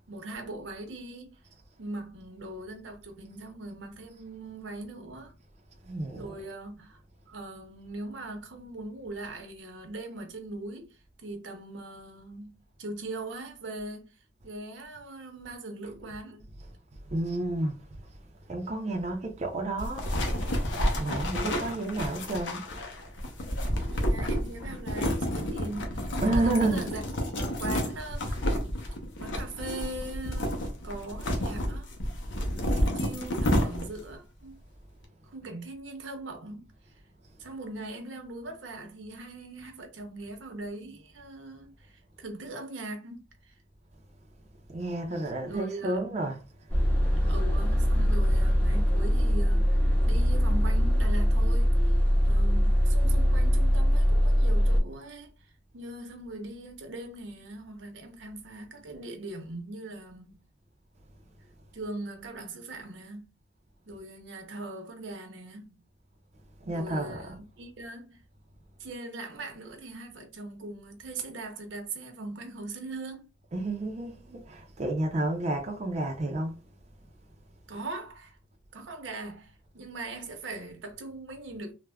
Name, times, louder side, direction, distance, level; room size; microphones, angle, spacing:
voice 1, 0.1-1.4 1.8-5.4 6.1-7.0 7.3-14.1 14.4-16.5 23.9-27.0 27.4-28.4 29.2-30.6 30.8-31.9 32.8-34.6 35.3-36.9 37.4-43.6 45.4-46.3 47.2-52.0 52.2-60.4 61.7-63.3 63.9-65.8 66.6-68.2 68.8-73.3 77.7-78.4 78.7-81.7, right 2 dB, 80° right, 0.7 m, -41 dB
voice 2, 5.8-6.3 16.6-16.7 17.1-17.8 18.5-20.1 21.0-22.7 26.2-26.9 28.3-28.4 32.6-32.7 44.7-46.4 66.7-67.4 73.5-76.5, right 2 dB, 35° right, 0.4 m, -31 dB
sound 1, 19.8-34.1, equal, 75° left, 0.6 m, -30 dB
sound 2, 46.7-54.8, equal, 10° left, 0.6 m, -22 dB
3.3 x 2.1 x 2.2 m
head